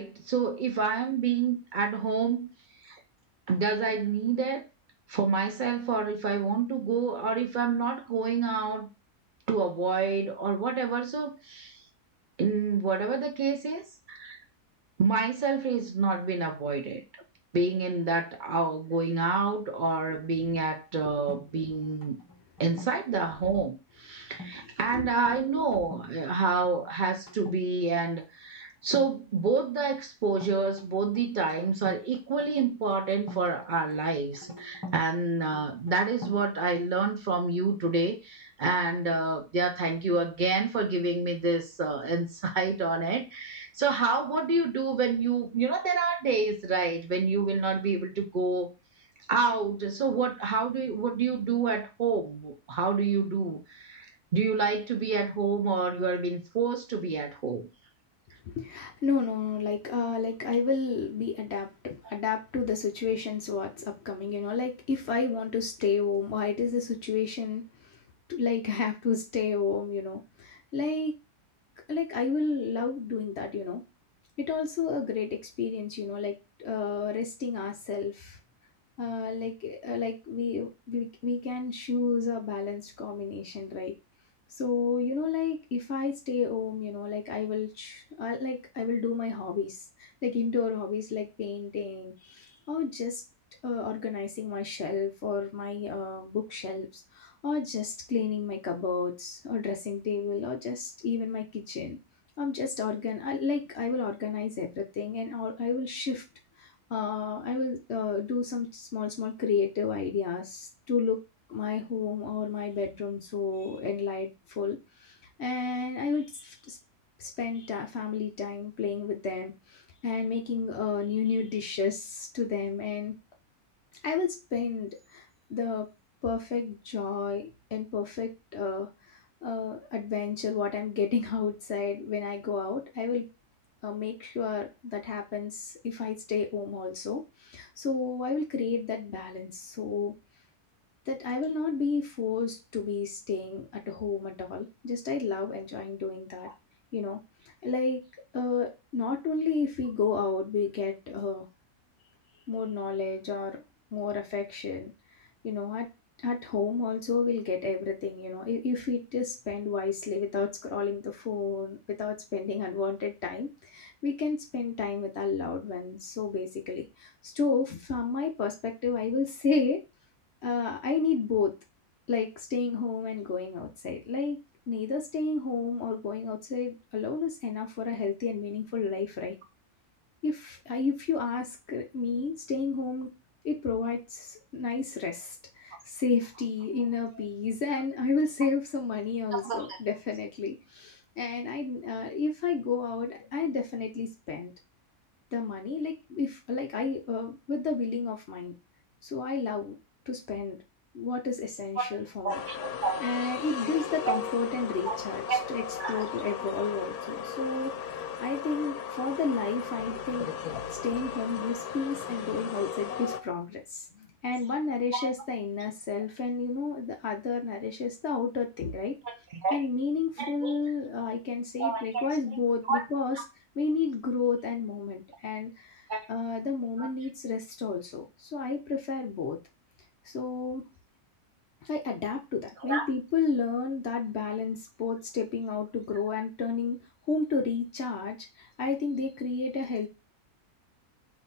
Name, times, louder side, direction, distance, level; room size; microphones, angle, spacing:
voice 1, 0.0-2.5 2.8-3.0 3.5-4.6 5.1-8.9 9.5-11.8 12.4-14.4 15.0-17.0 17.5-22.2 22.6-48.7 49.3-57.7 189.3-189.8 201.8-201.9 202.2-203.0 204.1-204.2 204.9-205.0 205.3-205.4 205.8-206.0 214.9-215.1 219.3-219.6 220.2-220.6 221.6-222.0 222.7-222.8 225.9-226.0 226.8-226.9 232.7-232.9, right 4 dB, 60° right, 0.5 m, -28 dB
sound 1, 21.3-23.1 24.3-24.6 25.0-25.3 25.7-26.1 26.4-26.8 27.3-27.7 28.8-29.6 30.4-32.1 32.4-35.1 35.5-37.0, left 2 dB, 15° left, 0.7 m, -45 dB
voice 2, 58.5-68.0 68.3-71.1 71.9-73.8 74.4-78.4 79.0-83.9 84.6-93.2 93.6-102.0 102.4-106.2 106.6-111.2 111.5-114.3 114.6-116.8 117.2-123.2 124.0-125.9 126.2-133.3 133.8-140.1 141.1-146.5 146.9-147.2 147.6-148.0 148.3-151.5 152.5-153.6 153.9-155.9 156.2-169.8 170.4-171.6 172.1-174.4 174.7-179.4 180.2-183.1 183.4-194.5 195.3-198.5 199.0-199.8 200.1-200.6 200.9-202.4 203.0-205.6 205.9-210.3 210.8-219.0 219.5-223.2 223.6-229.4 230.0-230.6 231.6-236.8 237.1-239.9, left 5 dB, 60° left, 0.7 m, -31 dB
sound 2, 202.3-213.2, left 8 dB, 80° left, 1.1 m, -36 dB
3.5 x 2.7 x 4.0 m
omnidirectional pair, 1.6 m